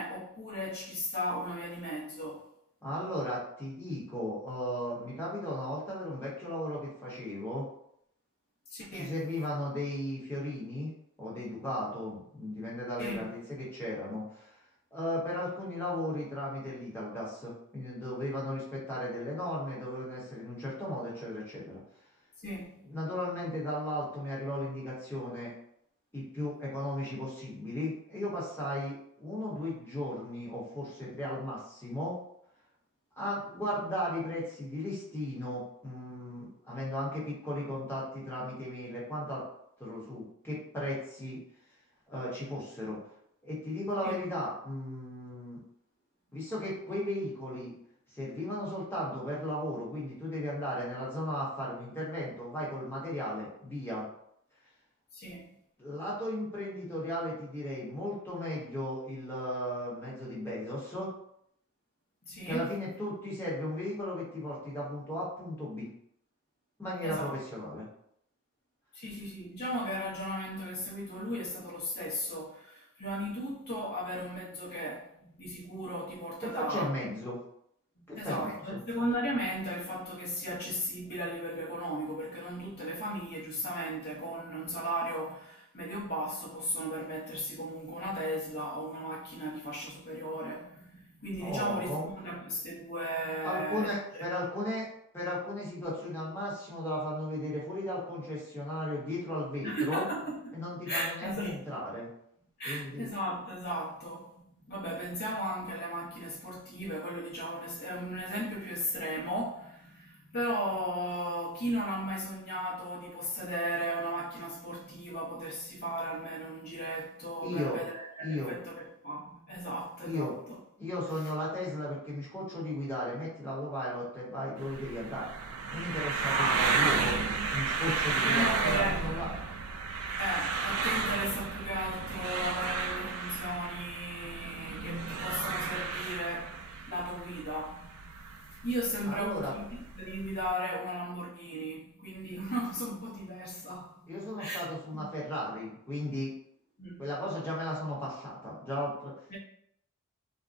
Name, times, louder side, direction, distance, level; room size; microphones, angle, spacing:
voice 1, 0.0-2.5 8.7-9.2 13.0-13.3 22.4-22.8 44.0-44.2 55.1-55.5 62.3-62.7 67.0-67.3 68.9-76.9 78.0-94.2 99.6-100.6 100.9-101.6 102.6-120.6 126.3-127.1 128.1-129.0 130.1-138.1 138.6-139.6 139.9-144.6 144.9-145.0 146.8-147.0 149.3-149.4, equal, 50° left, 0.8 m, -36 dB
voice 2, 2.8-7.6 8.9-10.9 11.2-14.4 14.9-21.8 22.9-25.5 26.1-32.1 33.2-39.4 39.8-41.4 42.1-43.0 43.4-45.6 46.3-47.7 48.1-54.0 55.8-61.1 62.5-65.9 66.8-67.9 76.4-77.4 78.1-78.8 91.4-92.1 93.4-94.9 95.1-100.1 100.5-102.1 102.6-103.1 117.4-117.8 118.2-118.6 120.0-120.4 120.8-125.3 125.7-127.1 127.5-129.3 139.1-139.5 144.1-146.3 147.0-149.1, left 1 dB, 10° left, 0.8 m, -36 dB
sound 1, 124.6-140.5, right 5 dB, 90° right, 0.3 m, -33 dB
2.5 x 2.0 x 2.5 m
head